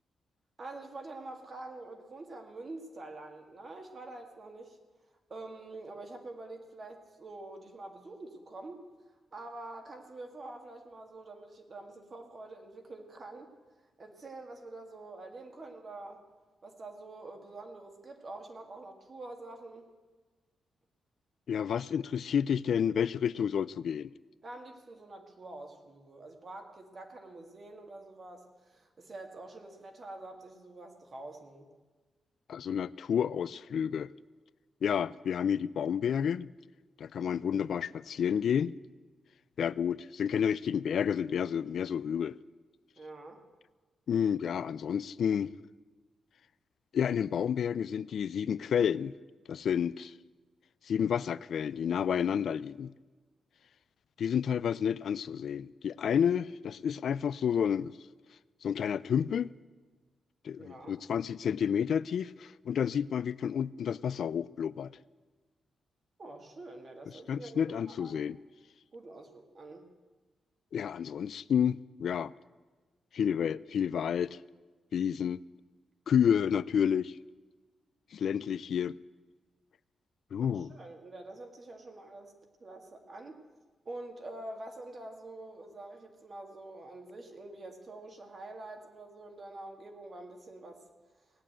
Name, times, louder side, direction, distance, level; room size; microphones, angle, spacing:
voice 1, 0.6-4.8 5.3-8.8 9.3-13.5 14.0-16.2 16.6-19.9 24.4-31.7 43.0-43.4 60.6-61.0 66.2-68.3 68.9-69.9 80.4-82.3 82.6-83.4 83.9-90.8 91.2-91.3, right 2 dB, 40° right, 2.0 m, -46 dB
voice 2, 21.5-24.1 32.5-34.1 34.8-36.5 37.0-38.7 39.6-42.4 44.1-45.5 46.9-49.1 49.5-50.1 50.9-52.9 54.2-58.0 58.6-59.5 60.4-64.9 67.3-68.4 70.7-72.3 73.1-74.4 74.9-75.4 76.1-77.2 78.1-79.0 80.3-80.7, left 8 dB, 65° left, 0.4 m, -30 dB
17.5 x 8.7 x 8.9 m
cardioid pair, 125°, 0 cm